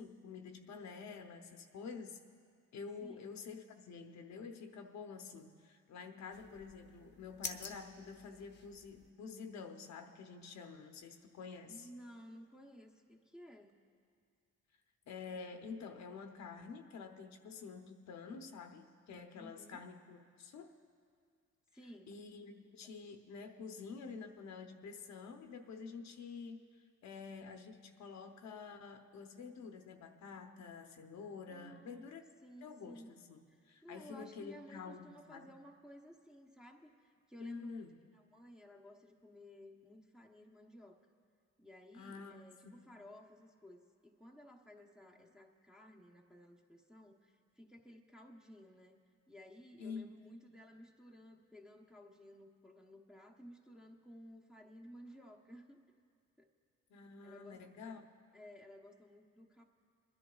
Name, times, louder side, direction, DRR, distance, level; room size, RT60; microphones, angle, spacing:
voice 1, 0.0-2.2 2.7-11.9 15.1-20.8 22.1-26.6 27.0-32.2 32.6-35.5 37.4-37.9 41.9-42.8 49.8-50.1 56.9-58.0, left 5 dB, 65° left, 5 dB, 0.9 m, -49 dB
voice 2, 3.0-3.4 11.7-13.7 19.4-19.8 21.7-22.2 31.5-33.2 33.5-37.8 38.1-41.0 41.6-49.0 49.3-55.8 56.4-56.5 57.2-58.0 58.3-59.6, equal, ahead, -2 dB, 1.0 m, -56 dB
sound 1, 6.3-9.1, left 5 dB, 35° left, 0.8 m, -49 dB
29.0 x 10.5 x 2.4 m, 2.1 s
cardioid pair, 90°, 30 cm